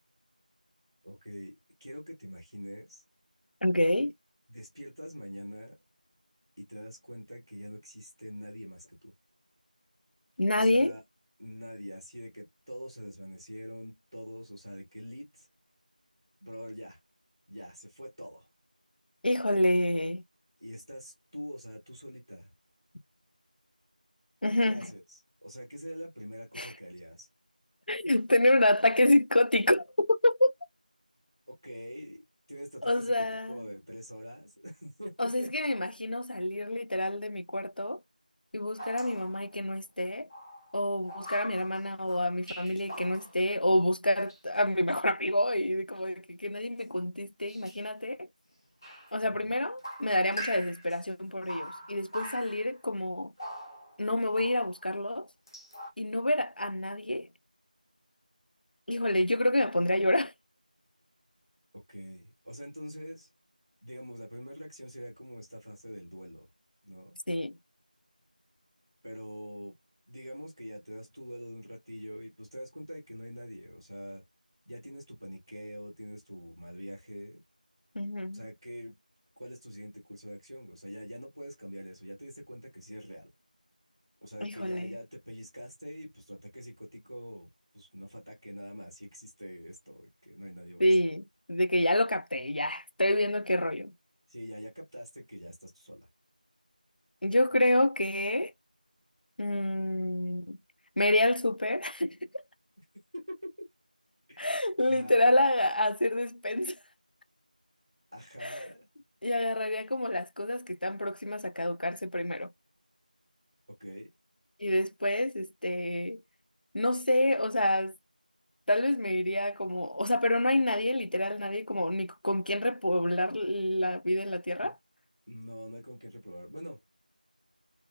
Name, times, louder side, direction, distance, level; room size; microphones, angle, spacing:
voice 1, 1.0-3.0 4.5-5.8 6.6-9.1 10.5-11.0 11.4-15.5 16.4-17.0 17.5-18.5 20.6-22.5 24.6-27.3 31.5-32.2 32.5-35.5 49.2-49.5 61.7-63.3 63.8-66.5 66.8-67.2 69.0-69.7 70.1-74.2 74.7-77.4 78.3-79.0 79.4-83.3 84.2-90.9 94.3-96.1 102.8-102.9 103.1-103.5 104.3-104.4 104.9-105.2 108.1-108.9 113.8-114.1 125.3-126.8, equal, 10° right, 0.5 m, -44 dB
voice 2, 3.6-4.1 10.4-10.9 19.2-20.2 24.4-24.9 26.6-26.7 27.9-30.5 32.8-33.6 35.2-38.0 38.5-40.3 40.7-48.3 49.1-53.3 54.0-55.3 56.0-57.3 58.9-60.3 67.3-67.6 78.0-78.4 84.4-85.0 90.8-93.9 97.2-98.5 99.4-100.6 101.0-102.4 104.4-106.8 108.4-108.7 109.2-112.5 114.6-116.2 116.7-117.9 118.7-124.8, left 1 dB, 85° left, 0.4 m, -28 dB
sound 1, 38.8-39.6 40.3-43.5 44.3-44.4 47.4-47.8 48.8-49.2 49.8-51.0 51.5-52.8 53.4-54.9 55.5-55.9, equal, 25° left, 0.7 m, -43 dB
2.9 x 2.1 x 2.2 m
figure-of-eight pair, 175°, 5 cm